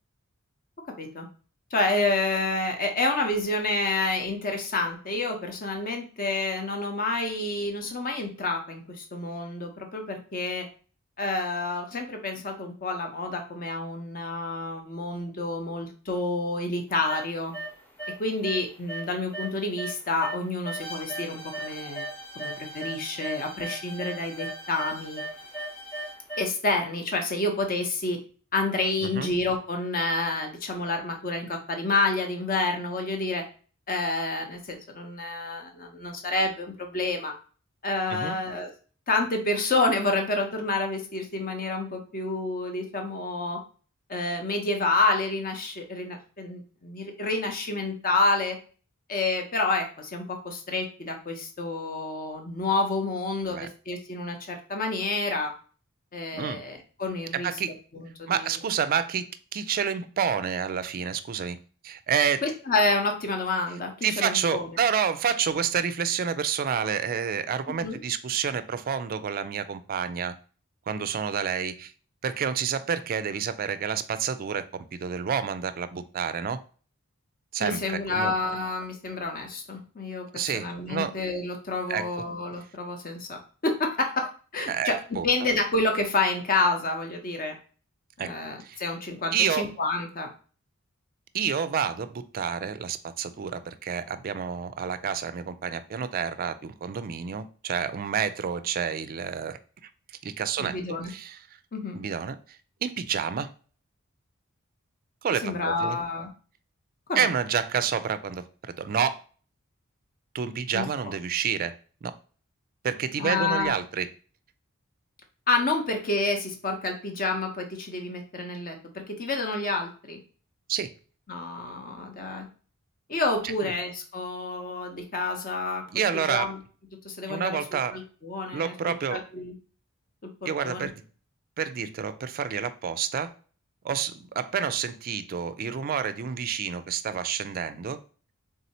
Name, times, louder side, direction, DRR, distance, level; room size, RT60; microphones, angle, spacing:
voice 1, 1.7-10.7 11.2-17.5 18.2-22.1 22.3-25.2 26.4-28.2 28.5-33.4 33.9-37.3 37.8-38.7 39.1-43.6 44.1-48.6 49.1-55.5 56.1-57.5 57.9-58.5 62.4-64.8 67.8-68.0 77.6-85.0 85.2-87.6 88.2-90.3 100.6-101.1 101.7-102.0 105.4-106.3 107.1-107.3 110.7-110.8 113.2-113.7 115.5-118.8 119.1-120.2 121.3-122.5 123.1-125.8 126.1-126.6 127.0-128.7 129.1-129.5 130.6-130.9, left 2 dB, 40° left, 4 dB, 0.8 m, -29 dB
sound 1, 17.1-17.7 18.0-18.6 18.9-22.1 22.4-26.4, right 1 dB, 10° left, 0.7 m, -36 dB
Bowed string instrument, 20.8-26.2, equal, 90° left, 1.8 m, -44 dB
voice 2, 29.0-29.3 38.1-38.4 53.5-53.7 56.3-56.6 57.3-57.7 58.3-61.6 61.8-62.4 64.0-70.3 70.9-71.9 72.2-76.6 77.5-78.3 80.3-81.1 81.9-82.1 84.7-85.3 88.2-88.3 88.6-88.8 89.3-89.7 91.3-99.6 100.2-100.7 101.1-101.4 101.9-102.4 102.8-103.5 105.2-106.0 107.2-109.2 110.3-111.7 112.0-112.2 112.8-114.1 120.7-120.9 123.6-123.7 125.9-126.5 127.3-128.0 128.5-129.2 130.5-131.0 131.6-133.3 133.8-138.0, right 7 dB, 45° right, 12 dB, 0.4 m, -29 dB
3.6 x 2.8 x 4.1 m, 0.39 s
head